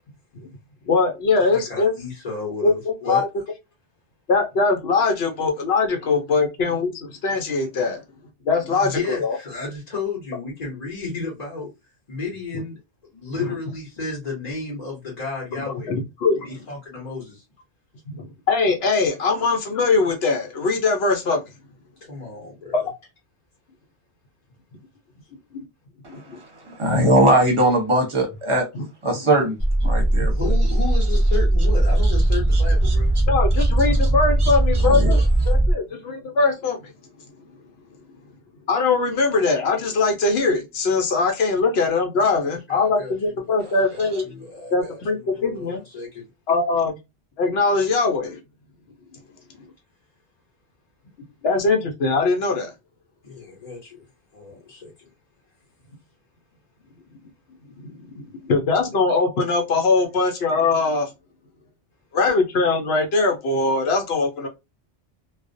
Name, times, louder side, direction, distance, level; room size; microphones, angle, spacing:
voice 1, 0.9-1.9 2.6-3.3 4.3-8.0 8.4-9.4 12.5-12.6 13.4-13.5 15.9-16.5 18.1-21.4 22.7-22.8 25.5-25.6 26.1-26.2 28.7-28.8 30.0-30.3 33.3-35.2 35.5-36.9 38.7-44.3 44.7-45.8 46.5-47.0 47.4-48.4 51.4-52.7 57.8-61.1 62.1-64.5, left 3 dB, 70° left, 0.9 m, -21 dB
voice 2, 1.4-3.2 8.7-11.7 12.1-12.8 13.1-15.9 16.4-17.4 22.1-22.9 30.3-33.1 42.4-46.2 53.2-54.0 54.3-54.9, left 4 dB, 40° left, 0.9 m, -33 dB
voice 3, 26.6-28.6 29.0-30.5 32.0-32.1 32.5-32.9 33.6-33.7 34.4-34.5 34.8-35.2, right 1 dB, 30° right, 0.7 m, -21 dB
sound 1, 29.6-35.7, right 1 dB, 10° left, 0.5 m, -19 dB
2.4 x 2.0 x 2.5 m
omnidirectional pair, 1.2 m